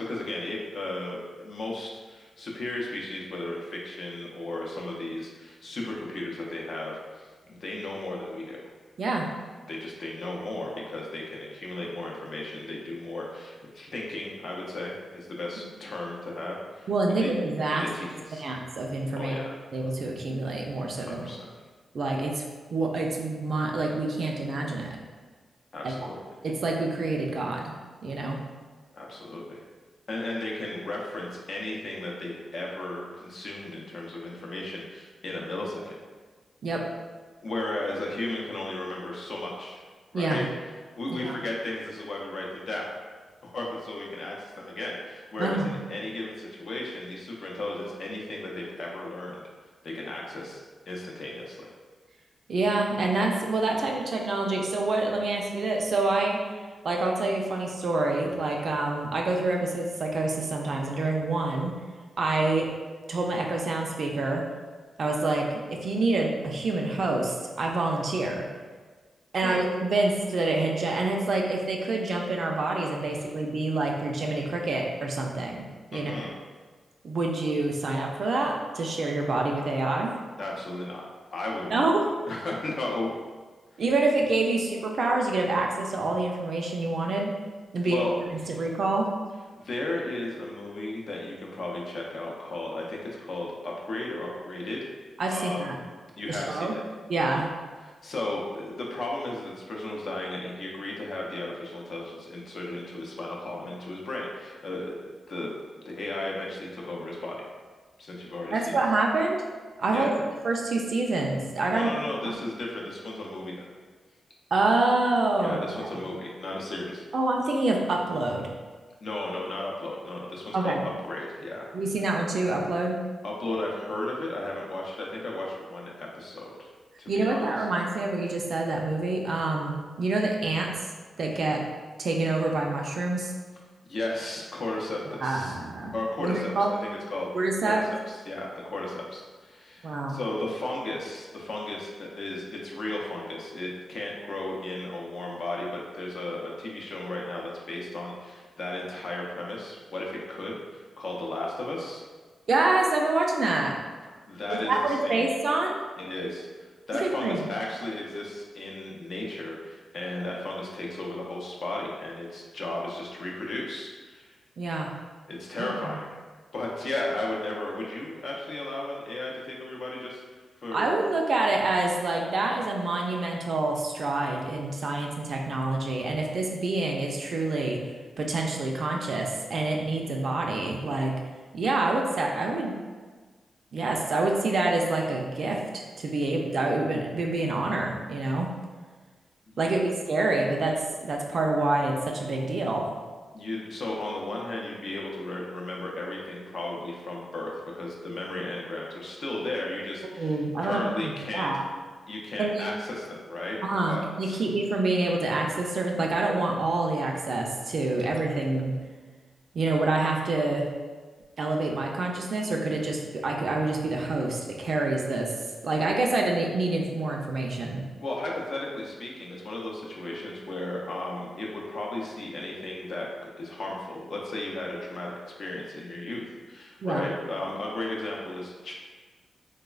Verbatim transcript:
Because again, it, uh, most superior species, whether in fiction or some of these supercomputers that they have, they know more than we do. Yeah. They just, they know more because they can accumulate more information, they do more thinking, I would say, is the best term to have. Well, and they get vast expanse of information oh, yeah. able to accumulate more so. one hundred percent. Like, it's, it's my, like, we can't imagine it. Absolutely. It's like we created God, you know? Absolutely. And, and they can reference anything that they've ever consumed in terms of information in a millisecond. Yep. Whereas a human can only remember so much. Right? Yeah. We, we yeah. forget things, this is why we write them down, or so we can access them again. Whereas uh-huh. in any given situation, these super intelligence, anything that they've ever learned, they can access instantaneously. Yeah, and that's, well, that type of technology, so what, let me ask you this, so I, like, I'll tell you a funny story, like, um, I go through episodes of psychosis sometimes, and during one, I told my Echo Sound speaker, I was like, if you need a, a human host, I volunteer. And I'm convinced that it had, and it's like, if they could jump in our bodies and basically be like your Jiminy Cricket or something, you know, would you sign up for that, to share your body with A I? Absolutely not. I would. No? No. Even if it gave you superpowers, you could have access to all the information you wanted, and be well, instant recall? There is a movie that you can probably check out called, I think it's called Upgrade or Upgraded. I've seen um, that. You have show? Seen it? Yeah. So the problem is that this person was dying and he agreed to have the artificial intelligence inserted into his spinal column, into his brain. Uh, the, the A I eventually took over his body. Since you've already That's seen what it. happened? I yeah. watched the first two seasons. I no, no, no, this is different. This one's a movie. Oh. Yeah, this one's a movie, not a series. Oh, I'm thinking of Upload. No, no, not Upload. No, this one's okay. called Upgrade, yeah. Have you seen that one too, Upload? Upload, I've heard of it. I haven't watched it. I think I watched one episode. You know what that reminds me of, what you just said, that movie? Um, you know the ants that get taken over by mushrooms? Yes, cordyceps. Uh, or cordyceps, I think it's called. Cordyceps? cordyceps? Yeah, the cordyceps. Wow. So the fungus, the fungus is, it's real fungus. It can't grow in a warm body, but there's a, a T V show right now that's based on that entire premise. What if it could? Called The Last of Us. Yes, I've been watching that. That is, is that what it's based on? It is. That fungus actually exists in nature, and that fungus takes over the host's body, and its job is just to reproduce. Yeah. It's terrifying. But yeah, I would never, would you actually allow an A I to take over your body just for... I would look at it as like, that is a monumental stride in science and technology, and if this being is truly potentially conscious and it needs a body, like, yeah, I would say, I would, yes, I would see that as like a gift to be able, that would, it would be an honor, you know? Like, it'd be scary, but that's, that's part of why it's such a big deal. You, so on the one hand, you'd be able to re remember everything probably from birth, because the memory anagrams are still there. You just mm, currently can't, yeah. you can't access them, right? Uh, they keep me from being able to access certain, like, I don't want all the access to everything. You know, would I have to elevate my consciousness, or could it just, I, could, I would just be the host that carries this? Like, I guess I needed more information. Well, hypothetically speaking, it's one of those situations where um, it would probably see anything that is harmful. Let's say you had a traumatic experience in your youth, right? right? Um, a great example is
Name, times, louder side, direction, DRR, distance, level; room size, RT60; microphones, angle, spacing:
voice 1, 0.0-8.6 9.7-16.9 17.2-17.3 17.8-18.4 19.1-19.6 20.9-21.5 25.7-26.2 28.9-29.6 30.1-36.0 37.4-39.8 40.1-40.4 41.0-42.9 43.5-49.4 49.8-50.6 50.9-51.7 69.4-69.6 75.9-76.3 80.4-81.0 81.3-81.8 82.3-83.1 83.7-83.8 87.8-88.1 88.5-88.6 89.6-94.9 95.3-95.9 96.2-96.8 97.3-97.4 97.8-105.0 105.3-105.5 105.8-107.4 108.0-108.8 109.9-110.2 111.7-113.7 115.4-117.0 119.0-120.8 121.0-121.7 123.2-126.7 127.0-127.5 133.8-135.6 135.9-137.3 137.6-152.0 154.3-155.3 156.0-164.4 165.3-166.1 166.5-170.2 170.6-170.9 189.5-189.9 193.3-201.6 202.1-203.6 203.8-204.5 218.0-225.1 225.4-228.7, left 2 dB, 65° left, -2 dB, 0.5 m, -35 dB
voice 2, 16.9-17.9 18.4-19.4 19.7-21.3 21.9-22.4 22.7-25.0 25.8-26.1 26.4-27.7 28.0-28.4 36.6-36.8 40.1-40.4 41.1-41.4 45.4-45.7 52.5-56.4 56.8-61.7 62.2-62.7 63.1-64.4 65.0-68.5 69.3-75.7 75.9-76.1 77.0-80.1 81.7-82.1 83.8-87.3 87.7-88.0 88.5-89.1 95.2-95.8 96.3-96.8 97.1-97.5 108.5-109.4 109.8-110.2 110.4-111.9 112.2-112.3 114.5-116.0 117.1-118.5 120.5-120.9 121.7-123.0 127.1-130.9 131.2-131.6 132.0-133.3 135.2-136.7 137.3-137.8 139.8-140.2 152.5-153.7 154.5-155.8 156.9-157.5 164.6-164.9 165.6-166.0 170.7-177.8 178.2-181.2 181.5-182.8 183.7-188.5 189.6-190.8 191.0-192.9 200.2-201.6 202.4-202.6 203.6-208.8 209.5-210.7 211.4-215.3 215.6-217.9 226.8-227.1, right 2 dB, 65° right, 0 dB, 0.4 m, -27 dB
3.1 x 2.0 x 2.3 m, 1.4 s
cardioid pair, 75°, 0 cm